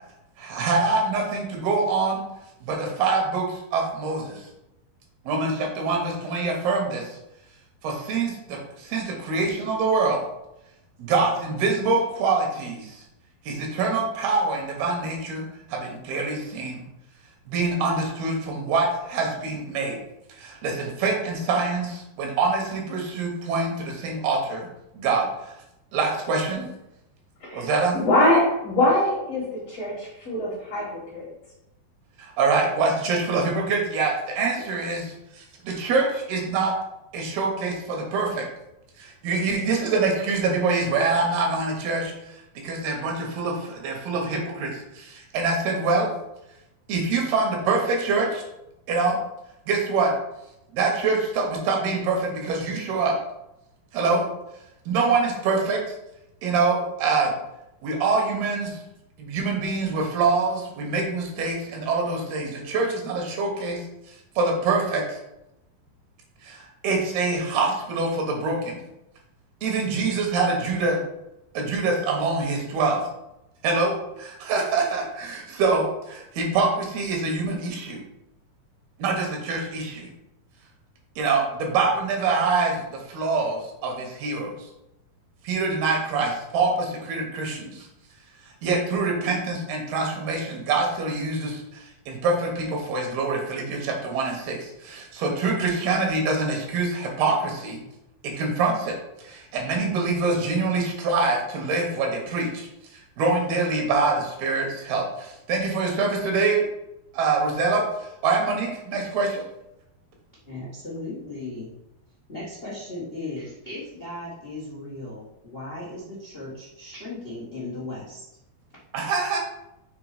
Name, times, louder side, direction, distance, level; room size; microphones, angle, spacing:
voice 1, 0.4-2.2 2.7-4.4 5.3-7.0 7.8-8.3 8.9-10.2 11.1-12.8 13.5-15.4 15.8-16.8 17.5-20.0 20.6-24.7 25.0-25.3 25.9-26.6 27.5-27.9 32.4-35.0 35.7-36.7 37.1-38.4 39.2-42.1 42.6-44.7 45.3-46.1 46.9-48.4 48.9-49.2 49.7-50.1 50.7-53.1 53.9-54.2 54.9-55.8 56.4-57.3 57.8-58.7 59.2-63.8 64.4-65.0 66.8-68.8 69.6-71.0 71.5-73.0 73.6-75.9 76.4-78.0 79.0-80.1 81.2-82.8 83.1-84.5 85.5-87.7 88.6-91.5 92.1-94.6 94.9-97.8 98.4-98.9 99.5-102.6 103.2-105.0 105.5-106.6 107.2-107.8 108.2-109.4 118.9-119.4, right 3 dB, 80° right, 3.3 m, -24 dB
voice 2, 27.4-31.3, left 1 dB, 60° left, 1.8 m, -23 dB
voice 3, 110.5-111.7 112.3-118.2, left 2 dB, 85° left, 0.5 m, -36 dB
6.8 x 3.4 x 5.0 m
omnidirectional pair, 4.4 m